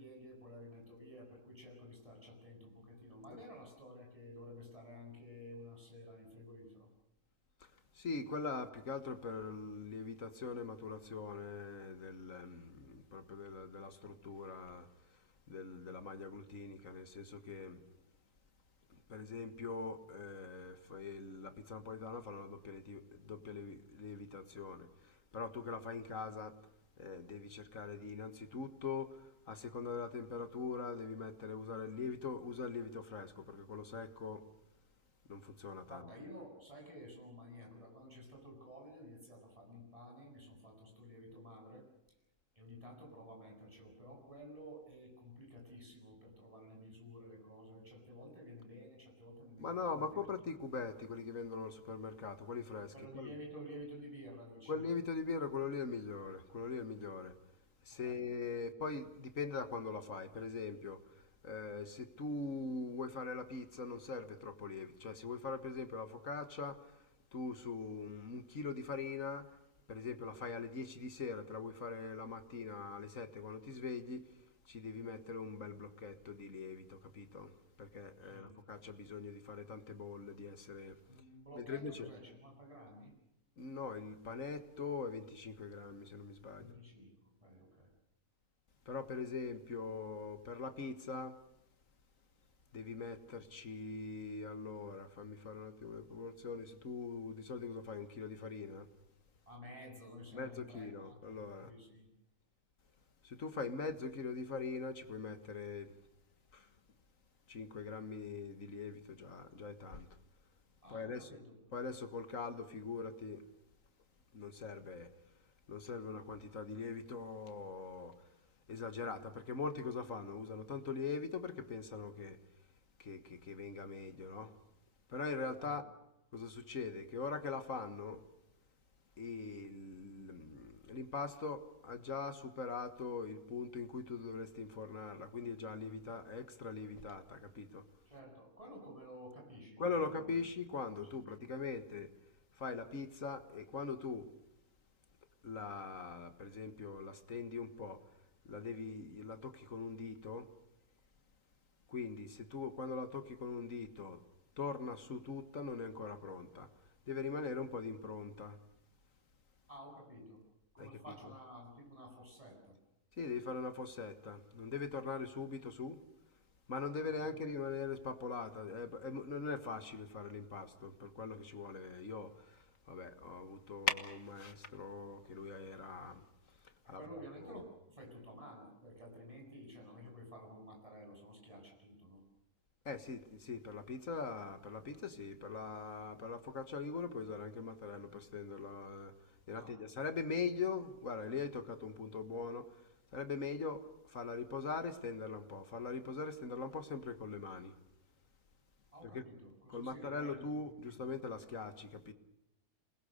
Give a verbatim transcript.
pieghe, poi via, per cui cerco di starci attento un pochettino. Ma è vera una storia che dovrebbe stare anche una sera in frigorifero? Sì, quella più che altro per lievitazione e maturazione del, proprio della, della struttura del, della maglia glutinica, nel senso che per esempio eh, la pizza napoletana fa una doppia, doppia lievitazione, però tu che la fai in casa eh, devi cercare di innanzitutto, a seconda della temperatura, devi mettere, usare il lievito, usa il lievito fresco, perché quello secco non funziona tanto. Ma io sai che sono un maniaco, da quando c'è stato il Covid ho iniziato a farmi il pane, mi sono fatto sto lievito madre e ogni tanto provo a mettercelo, però quello è complicatissimo per trovare le misure, le cose, certe volte viene bene, certe volte non viene. Ma no, ma comprati i cubetti, quelli che vendono al supermercato, quelli freschi. Quello di lievito, il lievito di birra. Quel lievito di birra, quello lì è il migliore, quello lì è il migliore. Se poi dipende da quando la fai, per esempio. Eh, se tu vuoi fare la pizza non serve troppo lievito, cioè se vuoi fare per esempio la focaccia, tu su un chilo di farina, per esempio la fai alle dieci di sera, te la vuoi fare la mattina alle sette quando ti svegli, ci devi mettere un bel blocchetto di lievito, capito? Perché eh, la focaccia ha bisogno di fare tante bolle, di essere... Mentre invece... cos'è? cinquanta grammi? No, il panetto è venticinque grammi se non mi sbaglio. venticinque. Però per esempio per la pizza devi metterci, allora fammi fare un attimo le proporzioni, se tu di solito cosa fai, un chilo di farina? A mezzo, noi siamo Mezzo chilo, mezzo. Allora Sì, sì. se tu fai mezzo chilo di farina ci puoi mettere cinque grammi di lievito, già, già è tanto. Poi Ah, ho adesso, capito. poi adesso col caldo figurati, non serve, non serve una quantità di lievito esagerata, perché molti cosa fanno? Usano tanto lievito perché pensano che, che- che- che venga meglio, no? Però in realtà cosa succede? Che ora che la fanno, il- l'impasto ha già superato il punto in cui tu dovresti infornarla, quindi è già lievita- extra lievitata, capito? Certo, quello come lo capisci? Quello lo capisci quando tu praticamente fai la pizza e quando tu la, per esempio, la stendi un po', la devi, la tocchi con un dito, quindi se tu quando la tocchi con un dito torna su tutta, non è ancora pronta, deve rimanere un po' di impronta, Ah, ho capito. hai Come faccio capito? una, tipo una fossetta. Sì, devi fare una fossetta, non deve tornare subito su, ma non deve neanche rimanere spappolata, è- è- non è facile fare l'impasto, per quello che ci vuole. Io, vabbè, ho avuto un maestro che lui era... E quello alla- ovviamente lo fai tutto a mano, perché altrimenti cioè, non è che puoi farlo con un mattarello, se no schiacci tutto, no? Eh sì, sì, per la pizza, per la pizza sì, per la, per la focaccia ligure puoi usare anche il mattarello per stenderla eh, nella teglia. Ah, Sarebbe meglio, guarda, lì hai toccato un punto buono, sarebbe meglio farla riposare e stenderla un po', farla riposare e stenderla un po' sempre con le mani, ah, ho perché capito. col Così si mattarello rende. tu giustamente la schiacci, capito?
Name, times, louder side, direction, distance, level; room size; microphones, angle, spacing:
voice 1, 0.0-6.9 35.9-41.8 42.5-50.2 52.9-54.8 57.9-58.2 78.2-78.5 81.1-83.2 86.6-87.9 99.5-102.1 110.8-111.6 111.9-112.0 125.6-125.8 138.0-140.4 141.1-141.2 159.7-160.4 160.7-162.8 167.2-167.4 176.8-182.2 189.6-189.8 198.9-200.4 200.8-201.0, equal, 20° right, 8.1 m, -52 dB
voice 2, 8.0-14.9 15.5-17.8 19.1-24.9 25.3-26.5 27.0-29.2 29.5-34.4 35.3-36.0 49.6-53.3 54.7-57.3 57.9-61.0 61.4-66.8 67.3-69.5 69.9-74.2 74.7-77.5 77.8-81.0 81.6-82.1 83.6-86.7 88.9-91.4 92.7-98.9 100.3-101.7 103.2-105.9 106.5-106.6 107.5-110.1 110.9-111.4 111.7-113.4 114.3-115.1 115.7-118.1 118.7-122.4 123.0-124.5 125.1-125.8 126.3-128.2 129.2-137.8 139.8-142.1 142.6-144.3 145.4-148.0 148.5-150.5 151.9-154.2 154.6-156.7 157.1-158.6 160.8-161.0 163.2-166.0 166.7-172.3 172.9-176.2 176.9-177.0 177.4-177.6 182.9-189.1 189.5-192.7 193.1-193.8 194.1-197.7 199.0-199.2 199.7-202.1, left 4 dB, 55° left, 2.0 m, -42 dB
27.5 x 20.5 x 6.7 m
omnidirectional pair, 1.6 m